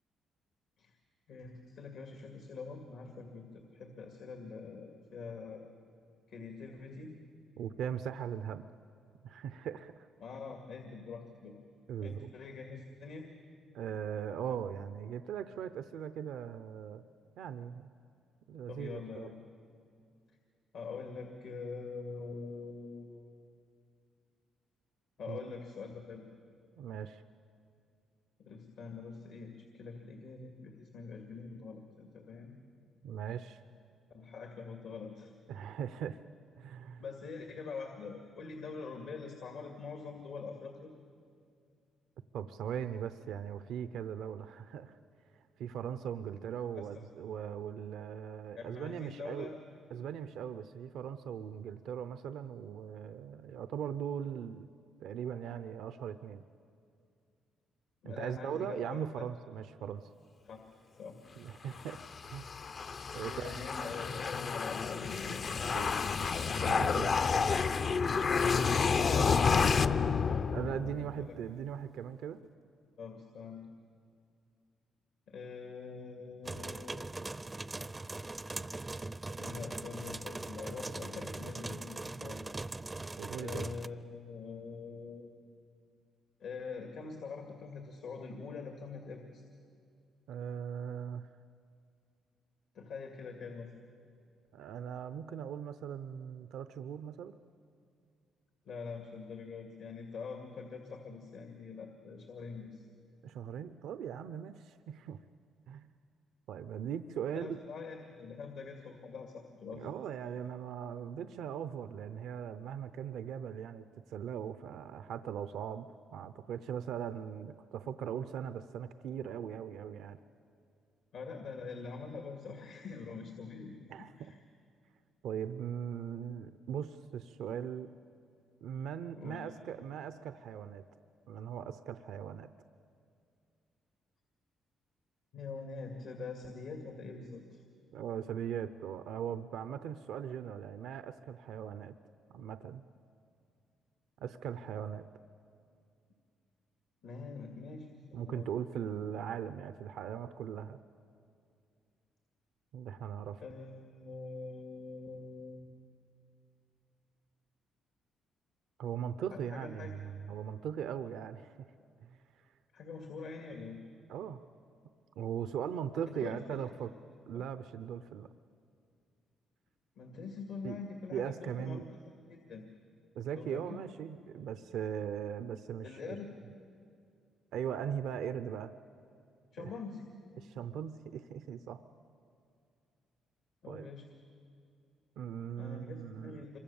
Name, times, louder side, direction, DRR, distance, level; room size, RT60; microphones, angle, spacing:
voice 1, 1.3-3.5 3.7-5.6 6.3-7.2 10.2-11.5 12.0-13.3 18.7-19.4 20.7-23.6 25.2-26.2 28.4-32.6 34.1-35.3 37.0-40.9 46.7-47.0 48.6-49.6 58.0-59.3 60.4-60.6 61.0-61.2 63.2-66.0 68.9-71.3 73.0-73.7 75.3-77.2 79.4-82.4 83.4-85.3 86.4-89.4 92.7-93.7 98.7-102.9 107.3-109.9 121.1-123.8 124.2-124.4 129.2-129.5 135.3-137.6 147.0-148.5 153.4-155.7 159.3-159.9 162.7-163.8 166.1-166.6 167.3-167.5 170.0-171.8 172.3-172.7 173.4-173.8 175.8-176.3 179.5-180.1 183.6-184.1 185.6-186.6, left 4 dB, 75° left, 4 dB, 2.2 m, -44 dB
voice 2, 7.6-8.6 9.2-10.1 11.9-12.3 13.7-17.0 17.4-17.9 18.5-19.3 25.3-25.6 26.8-27.2 33.0-33.6 35.5-36.2 36.6-37.0 42.3-45.0 45.4-49.5 49.9-54.7 55.0-56.4 58.0-60.1 61.4-62.0 62.3-62.4 63.1-63.5 65.7-65.9 66.6-67.1 70.5-72.4 83.2-83.7 90.3-91.3 94.5-97.3 103.2-105.2 105.7-105.9 106.5-107.6 109.7-120.2 123.9-124.3 125.2-127.9 128.6-130.8 131.3-132.5 137.9-141.9 142.3-142.8 144.2-145.1 148.1-150.8 152.7-153.4 158.8-161.5 162.0-162.2 164.1-164.4 165.2-166.9 167.3-168.3 170.6-170.8 171.1-171.9 173.2-176.2 177.5-178.7 179.6-179.7 180.4-181.8 183.7-183.9 185.2-186.5, right 8 dB, 80° right, 11 dB, 0.7 m, -39 dB
sound 1, 61.8-71.1, left 5 dB, 50° left, 0.7 m, -30 dB
sound 2, 76.4-83.9, right 2 dB, 20° right, 0.5 m, -41 dB
26.5 x 23.5 x 7.1 m, 2.4 s
cardioid pair, 90°, 0 cm